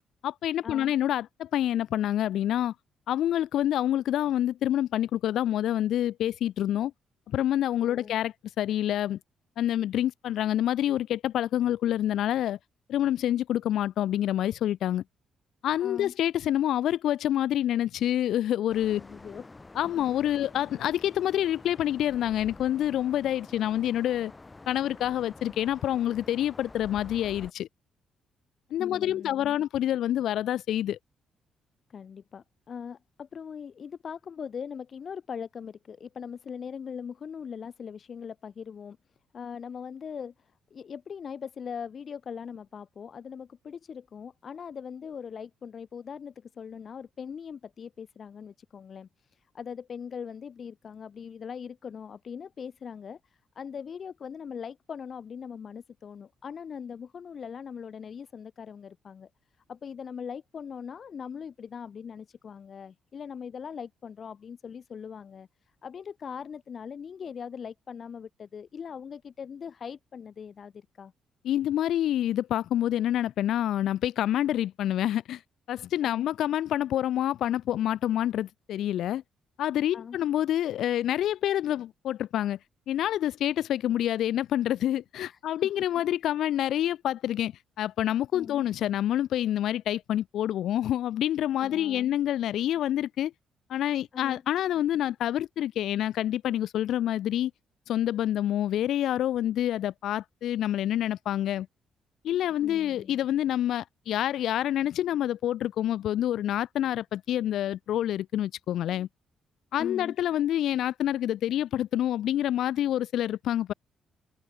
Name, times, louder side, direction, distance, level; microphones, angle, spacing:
voice 1, 0.2-2.7 3.1-6.9 7.3-9.2 9.6-12.6 12.9-15.0 15.6-19.0 19.8-24.3 24.7-27.7 28.7-31.0 71.4-75.4 75.7-79.2 79.6-82.6 82.9-87.5 87.8-93.3 93.7-97.5 97.9-101.7 102.2-109.1 109.7-113.7, left 12 dB, 75° left, 0.3 m, -27 dB
voice 2, 7.8-8.1 15.8-16.1 18.9-19.5 20.0-20.1 28.8-29.6 31.9-39.0 39.3-49.1 49.5-53.2 53.5-59.3 59.7-65.5 65.8-71.1 76.0-76.3 79.9-80.2 85.3-85.7 88.3-88.7 91.6-92.1 94.1-94.4 102.6-103.2 109.8-110.1, left 7 dB, 50° left, 1.1 m, -40 dB
sound 1, 18.7-27.5, left 3 dB, 20° left, 2.9 m, -48 dB
cardioid pair, 90°, 0 cm